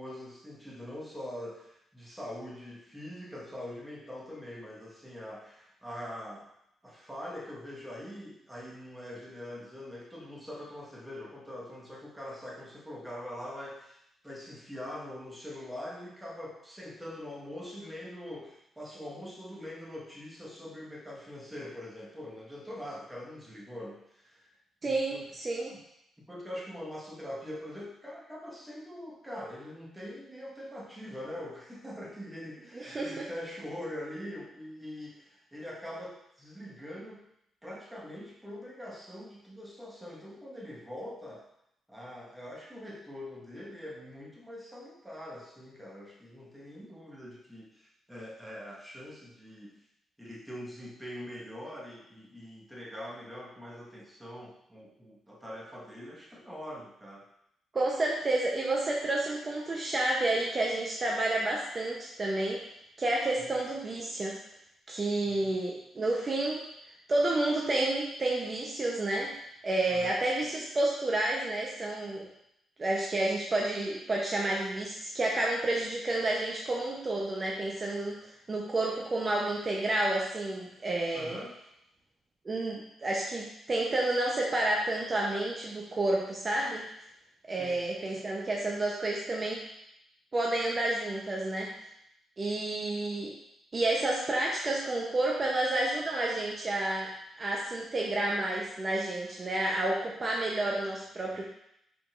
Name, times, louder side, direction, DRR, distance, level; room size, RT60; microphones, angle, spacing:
voice 1, 0.0-6.5 6.8-24.5 24.8-25.3 25.7-25.8 26.2-37.3 37.6-41.5 41.9-49.8 50.2-57.3 63.4-63.6 65.2-65.6 69.9-70.2 81.1-81.6 87.5-87.9, left 1 dB, 5° right, -4 dB, 1.2 m, -43 dB
voice 2, 24.8-25.7 32.7-33.3 57.7-62.6 63.0-64.4 64.9-66.7 67.1-69.3 69.6-72.3 72.8-78.2 78.5-81.4 82.4-86.8 87.5-89.6 90.3-91.7 92.4-93.3 93.7-101.5, right 2 dB, 35° right, -2 dB, 0.6 m, -30 dB
4.9 x 3.9 x 2.4 m, 0.77 s
cardioid pair, 75°, 0 cm